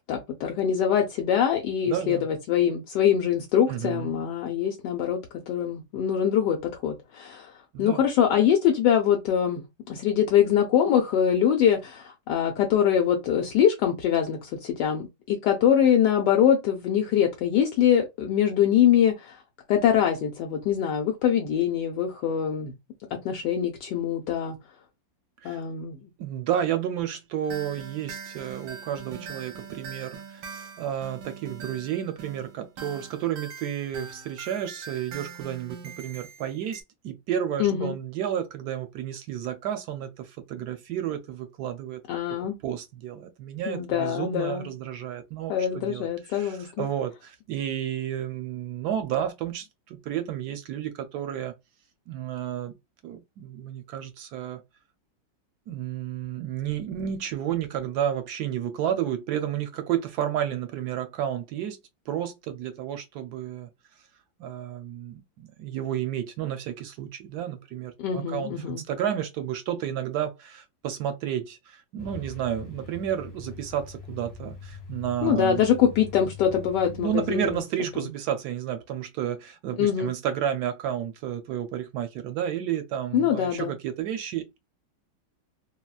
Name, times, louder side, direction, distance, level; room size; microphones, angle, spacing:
voice 1, 0.1-7.5 7.8-19.4 19.7-22.7 23.1-24.6 25.4-26.0 37.6-37.9 42.1-42.5 43.7-44.7 45.5-46.9 68.0-68.8 75.2-77.6 78.0-78.1 79.8-80.1 83.1-83.7, left 9 dB, 75° left, 1.2 m, -23 dB
voice 2, 1.9-2.3 3.7-4.1 7.7-8.0 25.4-25.6 26.2-42.0 42.6-51.5 52.1-52.7 53.0-54.6 55.7-61.8 62.1-63.7 64.4-75.7 76.8-84.6, right 10 dB, 70° right, 1.0 m, -31 dB
sound 1, 27.4-36.8, right 5 dB, 90° right, 1.5 m, -42 dB
Truck, 72.0-77.6, left 5 dB, 25° left, 0.9 m, -42 dB
3.8 x 2.1 x 2.3 m
omnidirectional pair, 2.0 m